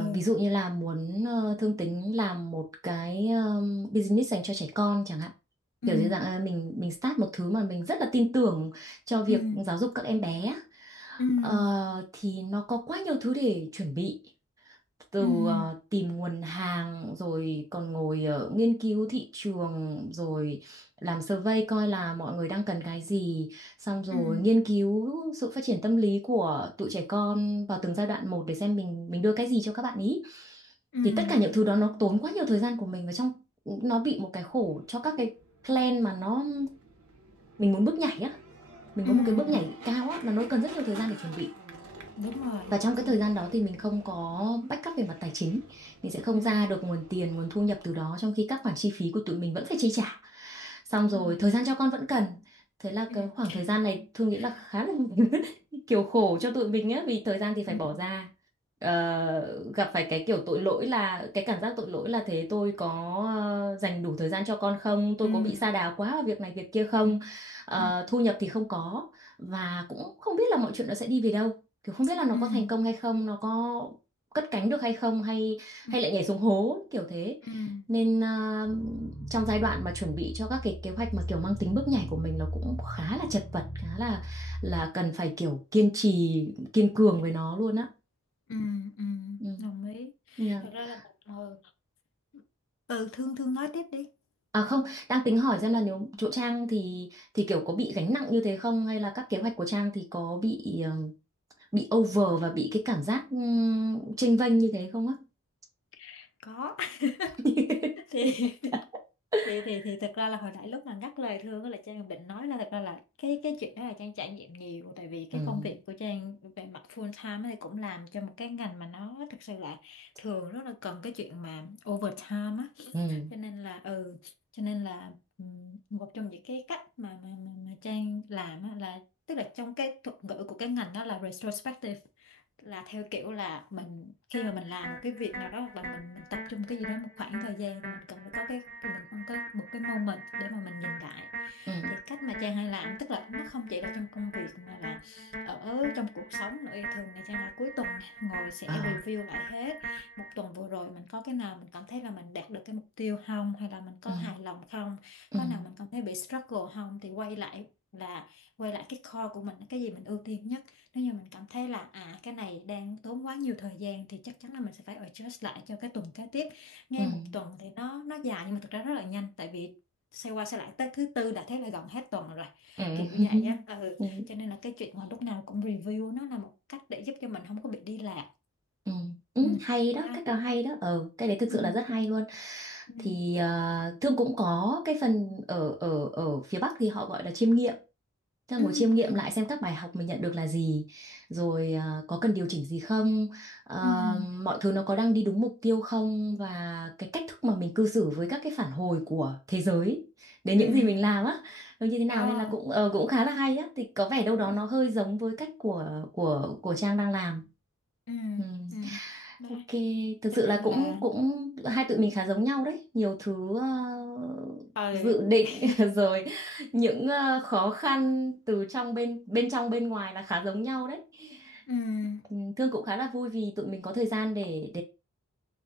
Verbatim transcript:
Ví dụ như là muốn, ơ, thương tính làm một cái, ờm, business dành cho trẻ con chẳng hạn. Kiểu dưới dạng Ừm. là mình mình start một thứ mà mình rất là tin tưởng cho việc Ừm. giáo dục các em bé á. Ừm. Ờ, thì nó có quá nhiều thứ để chuẩn bị, từ, Ừm. ờ, tìm nguồn hàng, rồi còn ngồi, ờ, nghiên cứu thị trường, rồi làm survey coi là mọi người đang cần cái gì, xong rồi Ừm. nghiên cứu sự phát triển tâm lý của tụi trẻ con vào từng giai đoạn một để xem mình mình đưa cái gì cho các bạn ấy. Thì tất cả Ừm. những thứ đó nó tốn quá nhiều thời gian của mình và trong nó bị một cái khổ cho các cái plan mà nó mình muốn bước nhảy á, mình muốn một cái bước Ừm. nhảy cao á, là nó cần rất nhiều thời gian để chuẩn bị. Đúng rồi. Và trong cái thời gian đó thì mình không có backup về mặt tài chính, mình sẽ không ra được nguồn tiền, nguồn thu nhập từ đó, trong khi các khoản chi phí của tụi mình vẫn phải chi trả. Xong Đúng rồi. rồi thời gian cho con vẫn cần, thế là cái Ừm. khoảng thời gian này Thương nghĩ là khá là kiểu, khổ cho tụi mình á, vì thời gian thì phải bỏ Ừm. ra. Ờ, gặp phải cái kiểu tội lỗi là cái cảm giác tội lỗi là thế tôi có, ơ, dành đủ thời gian cho con không? Tôi có bị Ừm. sa đà quá vào việc này việc kia không? Ừm. Ờ, thu nhập thì không có và cũng không biết là mọi chuyện nó sẽ đi về đâu, kiểu, không biết là nó có thành Ừm. công hay không, nó có cất cánh được hay không, hay Ừm. hay lại nhảy xuống hố, kiểu thế. Ừm. Nên, a, trong giai đoạn mà chuẩn bị cho các cái kế hoạch mà, kiểu, mang tính bước nhảy của mình nó cũng khá là chật vật, khá là là cần phải, kiểu, kiên trì, kiên cường với nó luôn á. Ừm, ừm, Ừm. đồng ý. Yeah. Thật ra là mình ờ. Ừ, Thương Thương nói tiếp đi. À, không, đang tính hỏi xem là nếu chỗ Trang thì thì, kiểu, có bị gánh nặng như thế không? Hay là các kế hoạch của Trang thì có bị, ờ, bị over và bị cái cảm giác, ừm, chênh vênh như thế không á? Có. Thì thì thì thì thực ra là hồi nãy lúc mà ngắt lời Thương á là Trang định nói là thật ra là cái cái chuyện đó là Trang trải nghiệm nhiều, tại vì cái công Ừm. việc của Trang về mặt full-time á thì cũng làm cho một cái ngành mà nó thực sự là thường rất là cần cái chuyện mà overtime á. Ừm. Cho nên là ừ, cho nên là, ừm, một trong những cái cách mà mà mà mà Trang làm á là tức là trong cái thuật ngữ của cái ngành đó là retrospective, là theo kiểu là mình khi mà mình làm một cái việc nào đó hoặc là mình mình tập trung cái gì đó một khoảng thời gian thì mình cần phải có cái mình cần có một cái moment để mà mình nhìn lại. Thì Ừm. cách mà Trang hay làm tức là nó không chỉ là trong công việc mà là ở trong cuộc sống nữa, thì thường là Trang là cuối tuần ngồi sẽ Ờ. review lại hết một tuần vừa rồi mình có cái nào mình cảm thấy là mình đạt được cái mục tiêu hông? Hay là mình có Ừm. hài lòng không? Có nào Ừm. mình cảm thấy bị struggle hông? Thì quay lại là quay lại cái core của mình, cái gì mình ưu tiên nhất. Nếu như mình cảm thấy là, à, cái này đang tốn quá nhiều thời gian thì chắc chắn là mình sẽ phải adjust lại cho cái tuần kế tiếp. Nghe một Ừm. tuần thì nó nó dài nhưng mà thực ra rất là nhanh, tại vì xoay qua xoay lại tới thứ Tư đã thấy là gần hết tuần rồi, Ừm. kiểu vậy á. Ừ, Ừm. cho nên là cái chuyện mà lúc nào cũng review nó là một cách để giúp cho mình hông có bị đi lạc. Ừm, ừm, Ừm, hay đó, đó. cách đó hay đó, ừ, cái đấy thực sự là Ừm. rất hay luôn. Ừm. Thì, ờ, Thương cũng có cái phần ở ở ở phía Bắc thì họ gọi là chiêm nghiệm, tức là ngồi Ừm, chiêm nghiệm ừm. lại xem các bài học mình nhận được là gì, rồi, ờ, có cần điều chỉnh gì không, ờ, Ừm. mọi thứ nó có đang đi đúng mục tiêu không và cái cách thức mà mình cư xử với các cái phản hồi của thế giới đến những gì mình Ừm. làm á, nó như thế nào nên là Ờ. cũng, ờ, cũng khá là hay á. Thì có vẻ đâu đó Ừm. nó hơi giống với cách của của của Trang đang làm. Ừm, Ừm, ừm, ô đấy, kê, thực cho sự là nên cũng là cũng hai tụi mình khá giống nhau đấy, nhiều thứ, ơ, Ừ. dự định rồi những, ơ, khó khăn từ trong bên bên trong bên ngoài là khá giống nhau đấy. Ừm. Ừm, Thương cũng khá là vui vì tụi mình có thời gian để để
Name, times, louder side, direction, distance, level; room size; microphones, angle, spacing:
voice 1, 0.0-5.3 5.9-14.2 15.1-30.6 31.0-35.4 35.6-36.8 37.6-38.4 39.0-41.5 42.7-52.4 52.8-58.3 58.8-71.6 71.8-73.9 74.3-77.4 77.9-87.9 89.4-89.7 90.4-91.0 94.5-101.1 101.7-105.2 107.4-108.3 109.3-109.6 115.3-115.8 122.9-123.3 141.7-142.0 148.7-149.0 154.1-154.4 155.3-155.7 167.0-167.3 172.8-173.6 174.0-174.2 178.9-187.8 188.5-207.5 208.4-221.6 222.3-224.8, equal, 15° right, 0.5 m, -29 dB
voice 2, 5.8-6.2 9.3-9.6 11.2-11.7 15.2-15.7 24.1-24.4 30.9-31.4 39.0-39.7 42.2-43.2 46.3-46.6 50.9-51.5 53.1-53.8 54.3-54.6 57.7-57.8 65.2-65.8 67.0-67.1 67.8-67.9 72.3-72.7 75.9-76.0 77.5-77.9 88.5-91.6 92.9-94.1 106.0-107.4 108.1-108.7 109.5-122.9 123.3-129.0 129.3-160.6 160.9-169.7 170.1-178.3 179.4-179.6 179.9-180.2 181.5-181.8 182.9-183.2 188.6-189.1 193.8-194.3 200.6-201.0 202.1-202.6 204.5-204.7 208.1-209.0 209.4-209.6 210.3-211.1 214.8-215.2 215.4-215.8 221.7-222.2, left 4 dB, 60° left, 0.4 m, -35 dB
sound 1, 34.5-48.1, right 3 dB, 80° right, 0.7 m, -48 dB
sound 2, 78.6-84.8, equal, 10° left, 1.4 m, -37 dB
sound 3, 134.3-150.3, right 2 dB, 40° right, 0.9 m, -41 dB
2.5 x 2.1 x 3.5 m
head